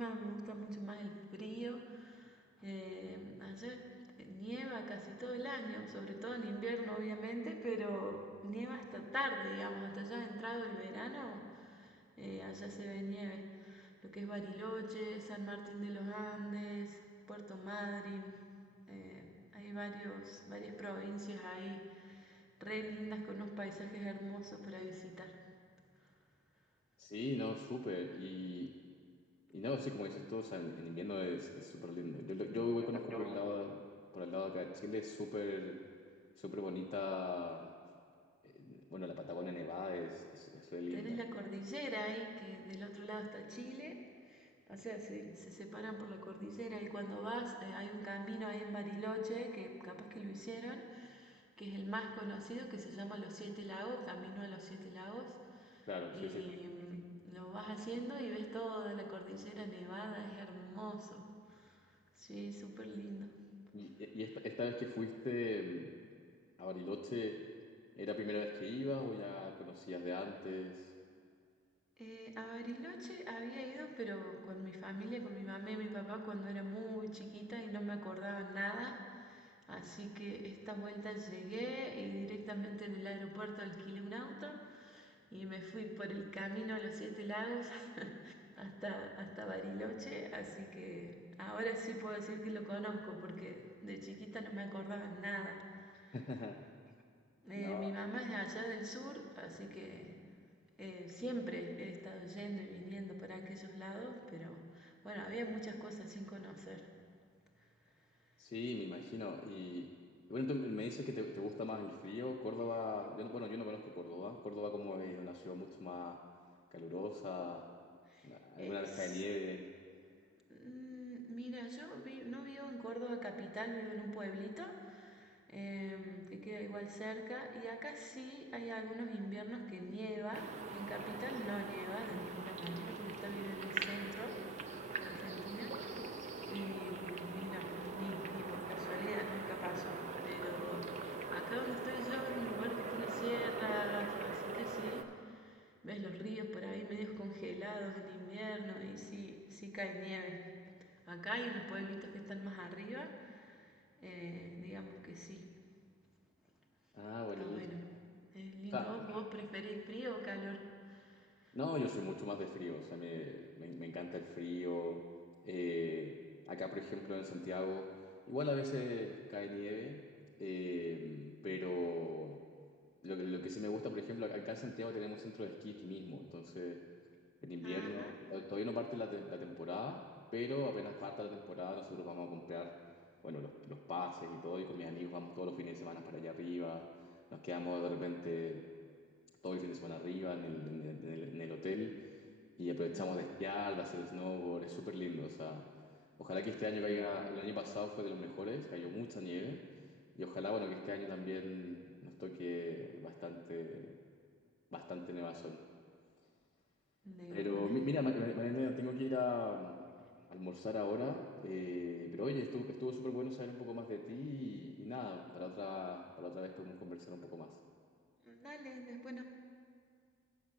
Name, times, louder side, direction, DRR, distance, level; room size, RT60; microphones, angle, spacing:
voice 1, 0.0-3.8 4.2-18.4 18.9-25.4 26.0-26.1 32.5-33.6 40.9-44.0 44.2-63.3 64.3-64.4 72.0-96.5 97.4-100.2 100.8-106.9 107.6-107.7 117.4-117.5 118.1-119.3 120.5-150.5 150.8-155.5 157.4-157.9 158.3-161.6 177.6-178.2 192.8-193.2 196.7-197.3 207.0-207.8 218.2-219.2, right 1 dB, 5° right, 0 dB, 0.8 m, -44 dB
voice 2, 27.0-28.7 29.5-33.8 34.1-35.8 36.4-37.8 38.4-41.2 55.9-56.4 63.7-65.9 66.6-67.4 68.0-70.9 96.1-96.6 97.5-97.9 108.4-109.9 110.3-116.2 116.7-117.6 118.2-119.7 156.9-157.7 158.7-159.2 161.5-165.0 165.4-166.1 166.5-170.0 170.4-172.4 173.0-176.8 177.4-180.0 180.3-182.7 183.2-188.6 189.4-192.2 192.6-195.7 196.2-199.6 200.2-204.0 204.7-205.6 207.3-209.8 210.3-217.6, left 2 dB, 30° left, 0 dB, 0.4 m, -41 dB
sound 1, 130.3-145.0, right 4 dB, 35° right, 0.4 m, -43 dB
7.4 x 5.7 x 7.5 m, 2.2 s
head